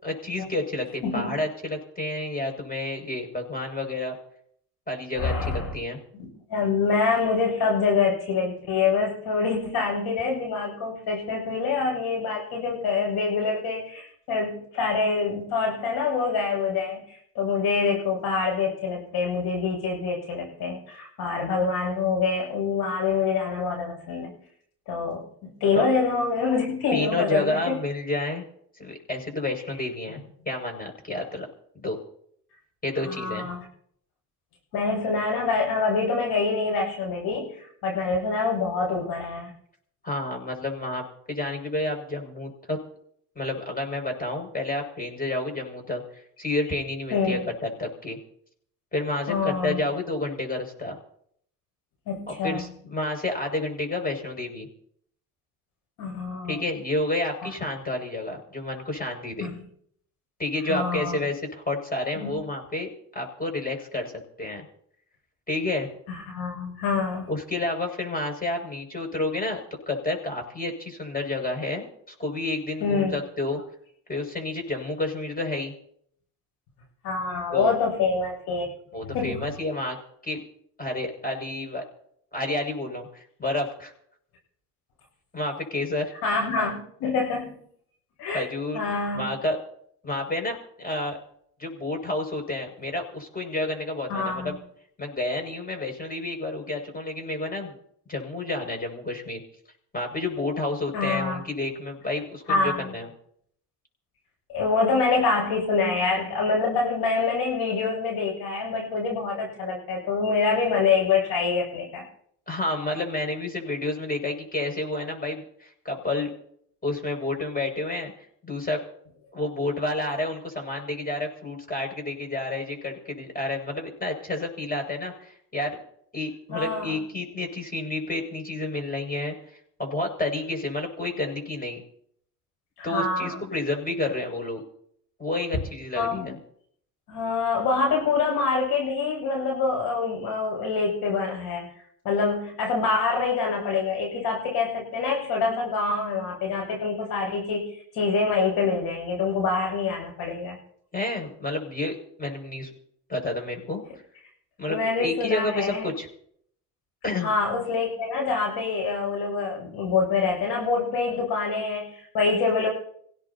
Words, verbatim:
अ, चीज क्या अच्छी लगती है, पहाड़ अच्छे लगते हैं या तुम्हें ये भगवान वगैरह वाली जगह अच्छी लगती हैं? मैं मुझे सब जगह अच्छी लगती है, बस थोड़ी शांति रहे, दिमाग को फ्रेशनेस मिले, और ये बाकी जो रेगुलर के अ, सारे थॉट्स है ना वो गायब हो जाए। तो मुझे देखो पहाड़ भी अच्छे लगते हैं, मुझे बीचेस भी अच्छे लगते हैं, और भगवान हो गए उन वहां भी मुझे जाना बहुत पसंद है। तो तो तीनों जगह हो गए, मुझे तीनों तीनों पसंद जगह है। मिल जाएं, ऐसे तो वैष्णो देवी है, क्या मानना क्या तो दो, ये दो चीजें हैं। हाँ, मैंने सुना है ना, वै- अभी तो मैं गई नहीं वैष्णो देवी, बट मैंने सुना है वो बहुत ऊपर है। हाँ मतलब वहां पे जाने के लिए भाई आप जम्मू तक, मतलब अगर मैं बताऊं, पहले आप ट्रेन से जाओगे जम्मू तक, सीधे ट्रेन ही नहीं मिलती है हम्म। कटरा तक की। फिर वहां से कटरा हाँ। जाओगे, दो घंटे का रास्ता, और अच्छा। फिर वहां से आधे घंटे का वैष्णो देवी। ठीक है, हाँ। ये हो गई आपकी अच्छा। शांत वाली जगह जो मन को शांति दे। ठीक है, जो आपके ऐसे हाँ। वैसे थॉट्स आ रहे हैं वो वहां पे आपको रिलैक्स कर सकते हैं। ठीक है, हाँ। हाँ। उसके अलावा फिर वहां से आप नीचे उतरोगे ना, तो कतर काफी अच्छी सुंदर जगह है, उसको भी एक दिन घूम हम्म। सकते हो। फिर उससे नीचे जम्मू कश्मीर तो है ही। हाँ, वो तो तो फेमस ही वो तो है। फेमस ही है वहाँ के, हरियाली वा- हरियाली बोल रहा हूँ, बर्फ, वहाँ पे केसर, हाँ। हाँ। खजूर, हाँ। वहाँ का, वहाँ पे ना अ, जो बोट हाउस होते हैं, मेरा उसको एंजॉय करने का बहुत मन है। मतलब हाँ। मैं गया नहीं हूँ, मैं वैष्णो देवी एक बार होके आ चुका हूँ, लेकिन मेरे को ना जम्मू जाना है, जम्मू कश्मीर। वहाँ पे जो बोट हाउस होते हैं हाँ। उनकी लेक में भाई, उसको एंजॉय हाँ, करना है। वो तो मैंने काफी सुना है यार, मतलब बस मैं मैंने वीडियोस में देखा है, बट मुझे बहुत अच्छा लगता है, तो मेरा भी मन है एक बार ट्राई करने का। हाँ मतलब मैंने भी सिर्फ वीडियोस में देखा है कि कैसे वो है ना भाई, कपल उसमें बोट में बैठे हुए हैं, दूसरा वो बोट वाला आ रहा है, उनको सामान देके जा रहा है, फ्रूट्स काट के देके जा रहा है, ये कट के दे जा रहा है, मतलब इतना अच्छा सा फील आता है ना यार। एक मतलब हाँ। एक ही इतनी अच्छी सीनरी पे इतनी चीजें मिल रही हैं, और बहुत तरीके से, मतलब कोई गंदगी नहीं, तो उस चीज को हाँ। प्रिजर्व भी कर रहे हैं वो लोग, वो एक अच्छी चीज लग रही हाँ। है। हाँ, वहां पे पूरा मार्केट ही मतलब लेक पे बना है, मतलब ऐसा बाहर नहीं जाना पड़ेगा, एक हिसाब से कह सकते हैं ना, एक छोटा सा गांव है वहां पे, जहाँ पे तुमको सारी चीज चीजें वहीं पे मिल जाएंगी, तुमको बाहर नहीं आना पड़ेगा। है मतलब ये मैंने नहीं सु- पता था मेरे को, मतलब मैंने एक ही सुना जगह पे है। सब कुछ। हाँ, उस लेक में ना, जहाँ पे अ, वो लोग बोट में रहते हैं ना, बोट में एक दुकानें हैं, वहीं से वो लोग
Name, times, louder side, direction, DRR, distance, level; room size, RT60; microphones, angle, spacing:
voice 1, 0.0-4.2 4.9-6.0 25.7-25.9 26.9-28.4 28.8-30.2 30.4-31.5 31.7-32.0 32.8-33.5 40.0-42.8 43.3-48.2 48.9-51.0 52.4-54.7 56.5-59.5 60.4-64.1 64.4-64.6 65.5-65.9 67.3-69.6 69.9-71.9 72.2-73.6 74.1-75.7 77.5-77.7 78.9-80.4 80.8-81.8 82.3-83.9 85.3-86.1 88.3-89.6 90.0-91.2 91.6-94.5 95.0-97.7 98.1-99.4 99.9-103.1 112.5-116.3 116.8-118.8 119.3-125.8 126.1-129.3 129.8-131.8 132.8-134.6 135.2-136.4 150.9-152.7 153.1-153.8 154.6-156.1 157.0-157.3, left 2 dB, 25° left, 4 dB, 6.7 m, -30 dB
voice 2, 1.0-1.4 5.1-5.7 6.1-24.3 24.9-27.8 33.1-33.6 34.7-39.5 47.1-47.5 49.3-49.8 52.1-52.7 56.0-56.6 59.4-59.6 60.7-61.2 62.1-62.4 66.1-67.3 72.8-73.1 77.0-78.7 79.0-79.5 86.2-87.6 88.2-88.4 88.7-89.3 94.1-94.6 100.9-101.4 102.5-102.9 104.5-112.0 126.5-127.0 132.8-133.4 135.9-136.3 137.1-141.7 142.0-150.6 154.7-155.9 157.2-162.7, left 4 dB, 75° left, 0 dB, 7.8 m, -26 dB
27.0 x 17.0 x 2.9 m, 0.66 s
supercardioid pair, 70°, 38 cm